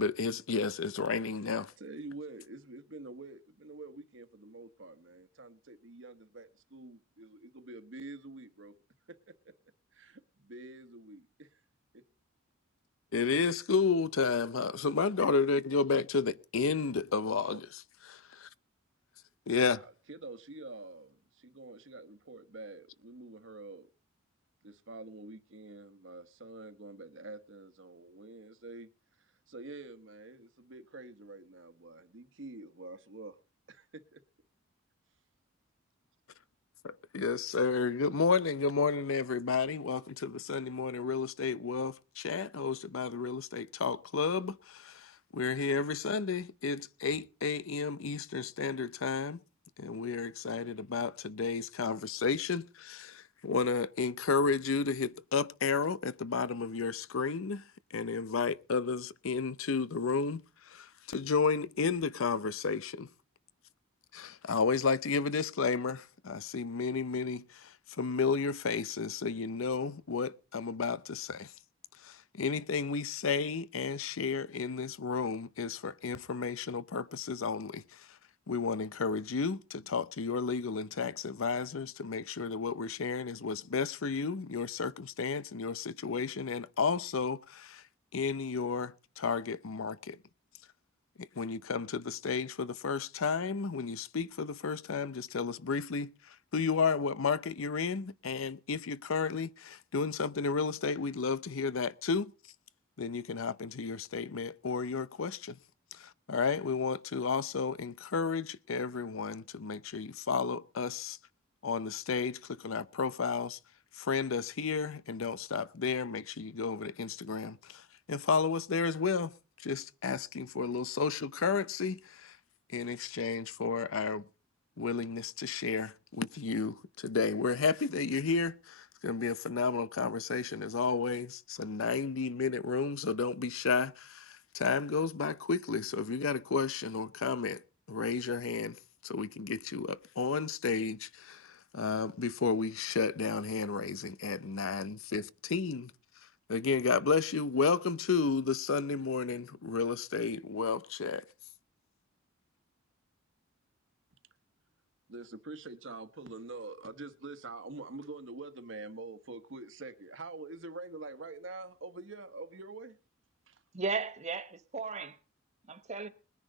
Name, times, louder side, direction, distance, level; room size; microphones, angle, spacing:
voice 1, 0.0-1.7 13.1-17.7 18.1-18.5 19.5-19.8 36.8-49.4 49.8-57.6 57.9-63.1 64.1-71.5 72.0-78.0 78.5-87.8 88.1-90.2 91.2-96.1 96.5-102.3 103.0-105.6 105.9-111.2 111.6-113.6 113.9-119.3 119.6-122.4 122.7-124.3 124.8-137.6 137.9-138.8 139.0-145.9 146.5-151.2, left 5 dB, 90° left, 0.6 m, -32 dB
voice 2, 1.8-8.8 9.1-9.5 9.9-11.6 11.9-12.0 14.5-14.6 17.3-17.6 19.6-23.9 24.6-28.9 29.2-33.4 33.7-34.2 155.1-163.0 163.5-163.6, right 2 dB, 65° right, 1.3 m, -46 dB
voice 3, 163.7-165.2 165.7-166.1, right 4 dB, 35° right, 1.1 m, -35 dB
20.5 x 10.0 x 4.0 m
head